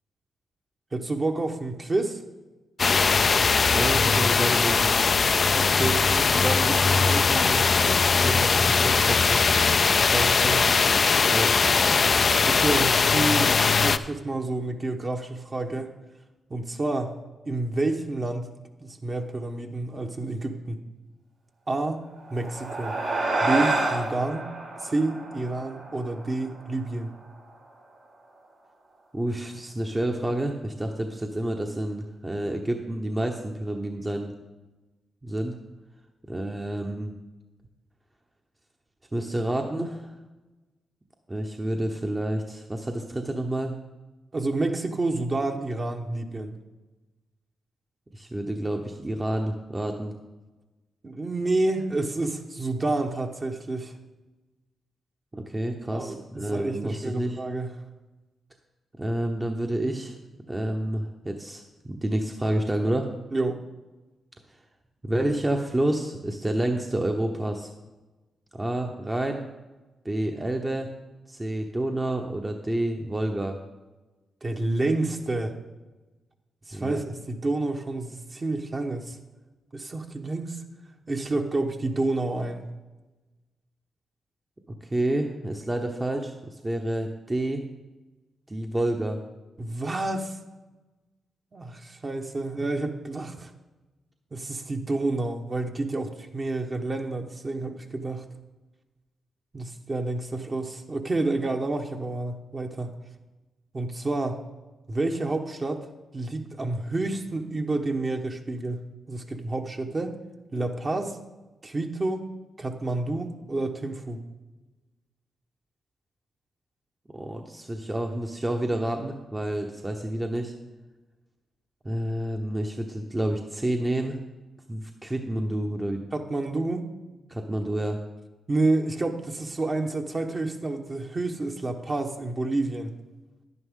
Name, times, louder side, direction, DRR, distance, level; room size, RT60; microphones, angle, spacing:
voice 1, 0.9-2.2 5.5-9.4 10.1-10.7 12.4-15.9 16.5-17.2 17.5-18.5 18.8-20.8 21.7-22.0 22.3-23.0 23.4-24.5 24.8-27.1 44.3-46.5 51.0-53.9 55.9-57.7 63.3-63.6 74.4-75.6 76.7-79.2 79.7-80.6 81.1-82.6 89.6-90.4 91.5-93.5 94.3-98.3 99.5-102.9 103.7-104.4 104.9-105.9 106.1-110.1 110.5-111.2 111.6-112.2 112.6-114.2 126.1-126.9 128.5-132.9, right 2 dB, 40° right, 3 dB, 1.2 m, -29 dB
sound 1, 2.8-14.0, left 5 dB, 50° left, 0.4 m, -21 dB
voice 2, 3.7-4.9 11.3-11.5 29.1-34.3 35.2-35.6 36.3-37.1 39.1-40.1 41.3-43.7 48.1-50.1 55.3-57.4 59.0-60.1 60.5-63.1 65.0-67.7 68.5-69.4 70.0-70.9 71.3-73.6 76.7-77.0 84.8-87.6 88.5-89.2 117.1-120.5 121.8-124.2 124.7-126.0 127.3-128.0, right 1 dB, 20° right, 3 dB, 1.0 m, -29 dB
sound 2, 22.2-26.9, right 2 dB, 75° right, 4.0 m, -29 dB
10.5 x 9.7 x 3.8 m, 1.1 s
supercardioid pair, 55°, 0 cm